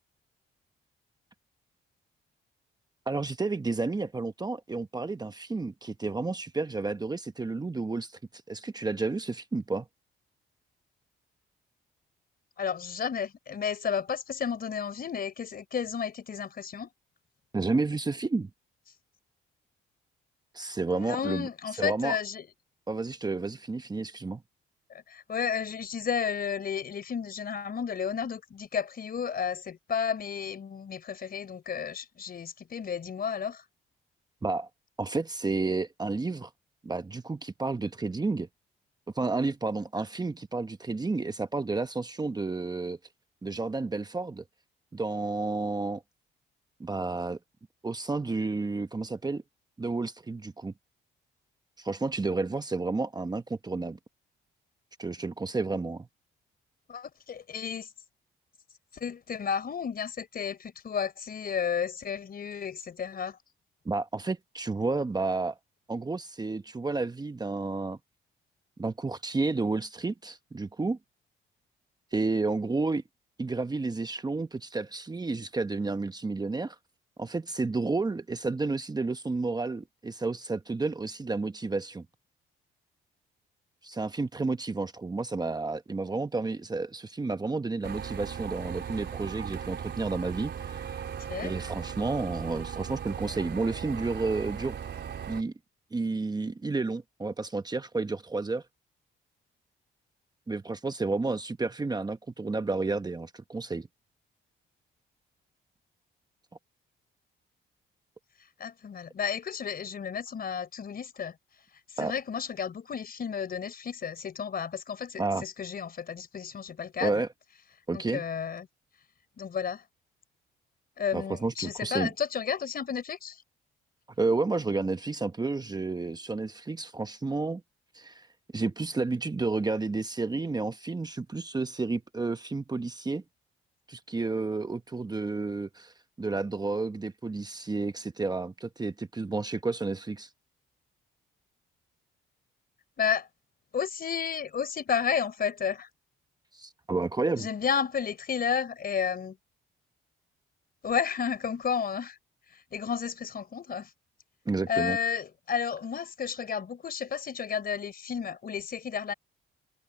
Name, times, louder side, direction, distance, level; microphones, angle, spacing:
voice 1, 3.1-8.2 8.5-9.9 17.5-18.5 20.5-21.5 21.8-22.2 22.9-24.4 34.4-34.7 35.0-36.5 36.8-38.5 39.1-43.0 43.4-44.4 44.9-46.0 46.8-47.4 47.8-49.4 49.8-50.7 51.8-54.0 55.0-56.1 63.8-65.6 65.9-68.0 68.8-71.0 72.1-73.0 73.4-76.8 77.2-82.0 83.8-91.0 91.4-94.8 95.3-95.5 95.9-98.6 100.5-103.9 112.0-112.1 115.2-115.4 117.0-117.3 117.9-118.2 121.1-122.1 124.2-127.6 127.9-128.3 128.5-133.2 133.9-140.3 146.5-147.5 154.5-155.0, right 3 dB, 20° right, 1.0 m, -31 dB
voice 2, 12.6-16.9 21.0-22.5 24.9-33.7 56.9-57.9 58.9-63.4 91.3-91.6 108.6-111.3 111.9-117.1 117.9-118.7 119.4-119.8 121.0-123.4 143.0-143.3 143.7-145.9 147.4-149.4 150.8-152.2 152.7-153.9 154.7-159.1, left 7 dB, 50° left, 4.5 m, -32 dB
sound 1, 87.8-95.4, right 8 dB, 60° right, 4.0 m, -38 dB
cardioid pair, 90°, 20 cm